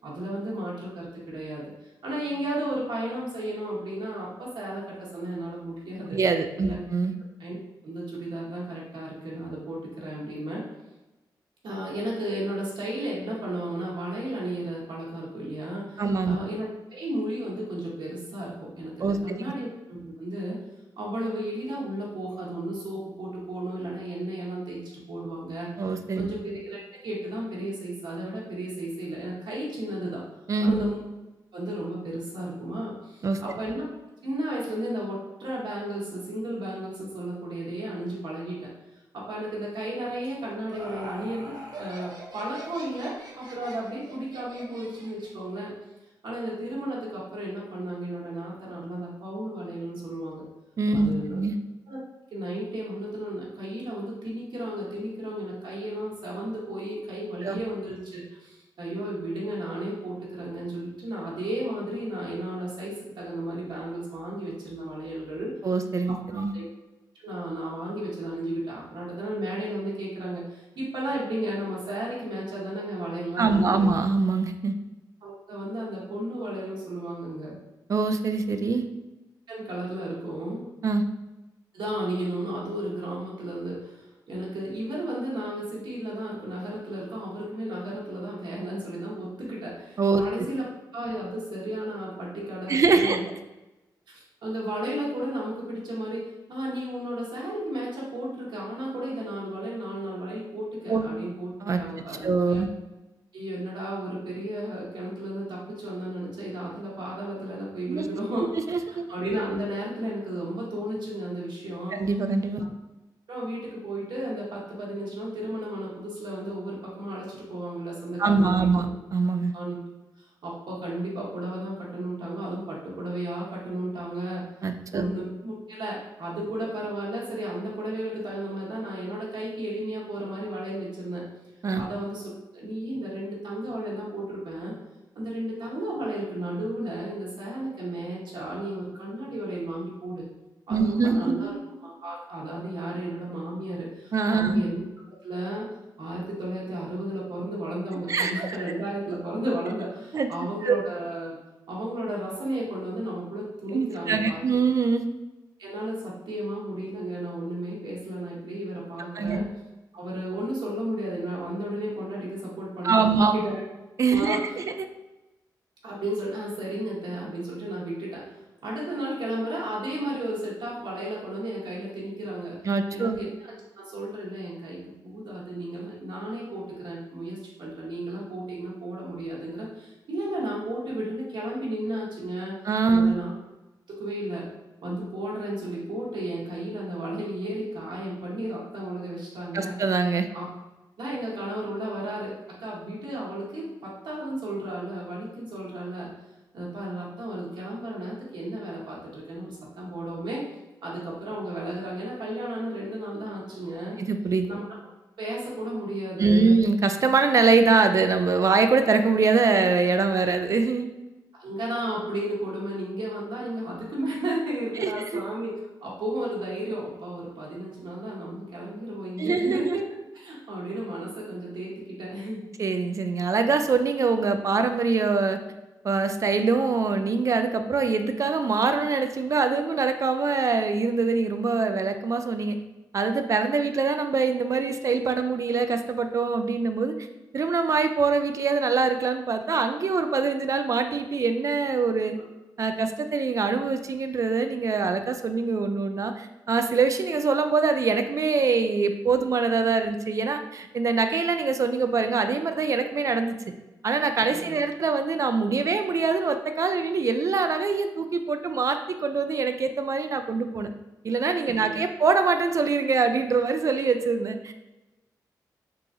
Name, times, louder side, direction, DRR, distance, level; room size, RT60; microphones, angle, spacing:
voice 1, 0.0-6.2 6.6-6.8 7.4-7.6 7.8-10.6 11.6-20.6 21.0-25.7 26.2-30.2 30.6-31.0 31.5-33.9 34.2-38.7 39.1-45.7 46.2-50.4 50.9-51.4 51.9-52.0 52.3-65.5 66.1-66.6 67.2-73.9 75.2-77.5 79.5-80.6 81.7-90.6 90.9-93.2 94.1-101.5 101.8-102.6 103.3-108.5 109.1-112.0 113.3-118.7 119.5-119.8 120.2-124.5 124.9-131.2 131.8-134.7 135.1-140.2 140.7-141.5 141.8-144.8 145.2-145.7 146.0-151.4 151.7-154.4 155.6-159.4 159.9-163.6 164.1-164.4 165.8-168.4 168.6-172.6 172.9-182.6 182.9-183.3 183.9-184.5 184.8-189.7 190.3-190.5 191.0-192.3 192.6-196.1 196.5-200.4 200.8-204.0 204.5-204.6 205.2-206.5 211.3-215.5 215.8-222.4 242.1-242.3 254.3-254.6 261.5-261.9, right 1 dB, 85° right, -5 dB, 1.0 m, -33 dB
voice 2, 6.1-7.2 16.0-16.4 19.0-19.4 25.8-26.3 30.5-30.8 33.2-33.4 50.8-51.5 57.4-57.6 65.6-66.5 73.4-74.8 77.9-78.9 80.8-81.0 90.0-90.2 92.7-93.2 100.9-101.1 101.6-101.8 102.2-102.7 107.9-108.1 108.7-109.0 112.0-112.6 118.2-119.5 124.6-125.0 131.6-131.9 140.7-141.6 144.1-144.6 148.1-148.6 150.1-150.3 150.6-150.8 153.7-155.1 159.1-159.4 162.8-163.3 164.0-164.9 172.6-173.2 182.6-183.1 189.5-190.3 204.0-204.5 206.2-210.9 214.8-215.2 219.2-219.8 222.6-225.4 225.8-232.6 232.9-237.1 237.3-242.2 242.6-253.4 253.8-260.7 261.0-264.5, right 4 dB, 45° right, 8 dB, 0.3 m, -24 dB
Laughter, 40.2-45.4, right 2 dB, 60° right, 0.8 m, -43 dB
3.8 x 2.9 x 2.5 m, 1.0 s
cardioid pair, 90°, 8 cm